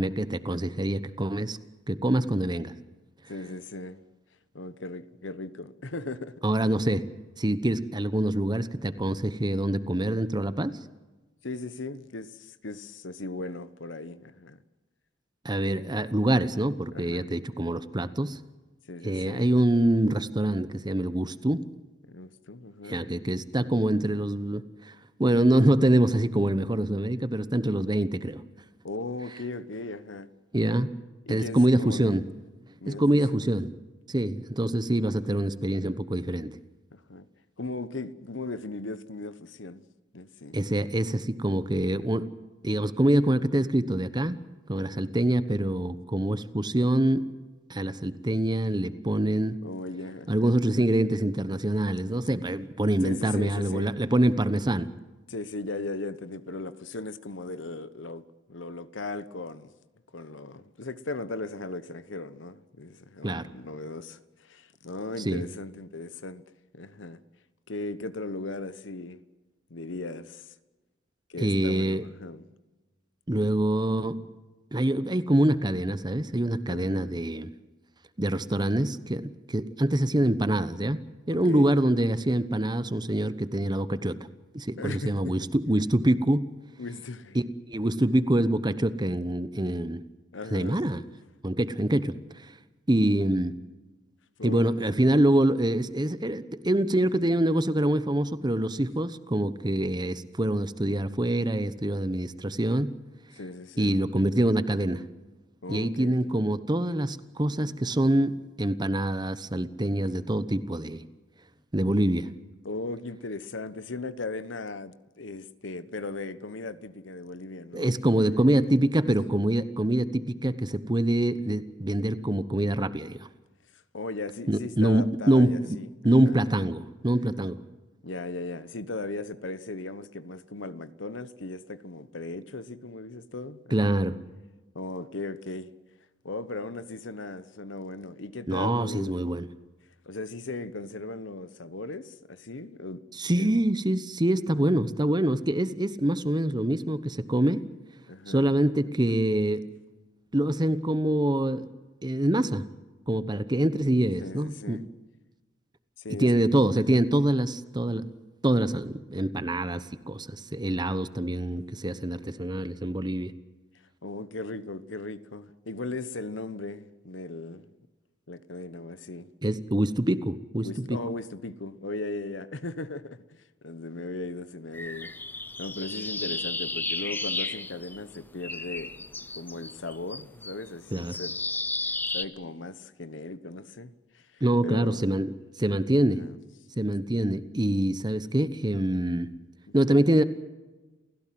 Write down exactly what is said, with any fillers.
que te aconsejaría que comes, que comas cuando vengas. Sí, sí, sí. Oh, qué rico, qué rico. Ahora no sé, si quieres algunos lugares que te aconseje dónde comer dentro de La Paz. Sí, sí, sí, que es, que es así bueno por ahí. Ajá. A ver, a- lugares, ¿no? Porque ya Ajá. te he dicho como los platos. Sí, sí, Eh, sí. hay un restaurante que se llama El Gusto, Me gustó. Ajá. ya que, que está como entre los... Bueno, no, no tenemos así como el mejor de Sudamérica, pero está entre los veinte, creo. Oh, ok, ok, ajá. ¿Ya? ¿Y qué Es es comida como de fusión. Es comida comida fusión? fusión. Sí, entonces sí vas a tener una experiencia un poco diferente. Ajá. ¿Cómo, qué, cómo definirías comida fusión? Sí. Ese es así como que, un- digamos, comida como la que te he descrito de acá, como la salteña, pero como es fusión, a la salteña le ponen Oh, ya, algunos ajá. otros ingredientes internacionales, no sé, pa- por Sí, sí, inventarme sí, sí, algo, la- sí. le ponen parmesano. Sí, sí, ya, ya, ya entendí, pero la fusión es como de lo, lo local con, con lo, pues externo, tal vez, ajá, lo extranjero, ¿no? Es ajá, Claro, novedoso. No, sí. interesante, interesante. Ajá. ¿Qué, qué otro lugar así dirías que está bueno? Eh, Ajá. Luego, hay, hay como una cadena, ¿sabes? Hay una cadena de, de restaurantes que, que antes hacían empanadas, ¿ya? Era Ok. un lugar donde hacía empanadas un señor que tenía la boca chueca. Y sí, por eso se llama Huistu- Huistupicu. Fuiste- Y, y Huistupicu es boca chueca en, en, en Ajá. Aymara, o en quechua, en quechua. Y, y bueno, Oh, al final luego eh, es, es- era, era un señor que tenía un negocio que era muy famoso, pero los hijos como que es- fueron a estudiar afuera, estudiaron administración sí, sí, sí. y lo convirtieron en una cadena. Y ahí Ok. tienen como todas las cosas que son empanadas, salteñas de todo tipo de, de Bolivia. Oh, qué interesante. Sí, una cadena, este, pero de comida típica de Bolivia, ¿no? Es como de comida típica, pero Sí. comida, comida típica que se puede de- vender como comida rápida, digamos. Oh, ya, sí, No, sí está no, un- no, adaptada y un- así. no un Ajá. platango, no un platango. Ya, ya, ya. Sí, todavía se parece, digamos que más como al McDonald's, que ya está como prehecho, así como dices todo. Ajá. Claro. Oh, ok, ok. Oh, pero aún así suena, suena bueno. ¿Y qué No, sí es tal? muy bueno. O sea, ¿sí se conservan los sabores así? ¿O tien- Sí, sí, sí está bueno, está bueno. Es que es, es más o menos lo mismo que se come, Ajá. solamente que lo hacen como en masa, como para que entres y Sí, llegues, sí, ¿no? sí. Sí, Y es tienen de que... todo, o sea, tienen todas las, todas las, todas las empanadas y cosas, helados también que se hacen artesanales en Bolivia. Oh, qué rico, qué rico. ¿Y cuál es el nombre de la cadena o así? Es Huistupico, Huist- Oh, Huistupico. Huistupico. Oh, ya, ya, ya. No, se me había ido, se me había ido. No, pero sí es interesante porque luego cuando hacen cadenas se pierde como el sabor, ¿sabes? Así Claro. se sabe como más genérico, no sé. No, claro, se, Pero, man- se ajá. mantiene, se mantiene. Y ¿sabes qué? Em, no, también tiene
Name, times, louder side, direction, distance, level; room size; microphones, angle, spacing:
voice 1, 0.0-1.6 1.9-2.7 6.4-7.1 7.4-10.8 15.4-18.4 19.0-21.6 22.8-24.9 25.2-28.4 30.5-30.9 31.3-32.2 32.9-33.7 34.1-36.6 40.5-42.3 42.6-44.4 44.7-47.3 47.7-49.6 50.3-54.9 63.2-63.5 65.2-65.4 71.4-72.0 73.3-74.2 74.7-77.5 78.2-84.2 84.5-86.5 87.3-87.4 87.7-90.0 90.5-91.0 91.4-92.1 92.4-92.5 92.9-93.5 94.4-102.9 103.8-105.0 105.7-111.0 111.7-112.3 117.7-123.3 124.5-125.8 126.0-127.6 133.7-134.1 138.5-139.5 143.2-147.6 148.3-149.6 150.3-151.7 152.0-152.7 153.1-154.8 156.2-158.1 158.4-163.3 169.4-171.0 180.9-181.2 184.4-185.3 185.6-186.2 186.8-189.3 189.7-190.2, right 1 dB, 20° right, 1.0 m, -25 dB
voice 2, 3.3-4.0 4.5-6.3 11.4-14.6 16.9-17.3 18.9-19.5 22.0-23.1 28.8-30.3 31.3-32.2 32.8-33.0 33.3-33.4 36.9-37.3 37.6-39.8 40.1-40.6 44.8-45.1 49.6-50.5 53.0-53.9 55.3-59.7 60.1-66.4 66.7-67.2 67.7-69.2 69.7-70.5 71.3-72.5 76.7-77.2 81.3-81.7 84.8-85.5 86.8-87.4 90.3-90.8 94.4-95.0 103.3-104.0 105.6-106.4 112.6-118.0 123.7-126.4 128.0-133.9 134.7-135.7 136.2-139.2 140.1-143.0 143.4-143.6 148.1-148.5 154.2-154.9 156.0-156.3 164.0-167.7 168.3-169.3 170.6-175.1 175.6-178.9 179.4-181.4 181.9-185.1 186.1-186.4 189.7-189.8, left 2 dB, 80° left, 1.1 m, -37 dB
sound 1, 174.7-178.2 178.4-182.3, left 3 dB, 10° left, 0.8 m, -33 dB
29.5 x 16.0 x 7.7 m
head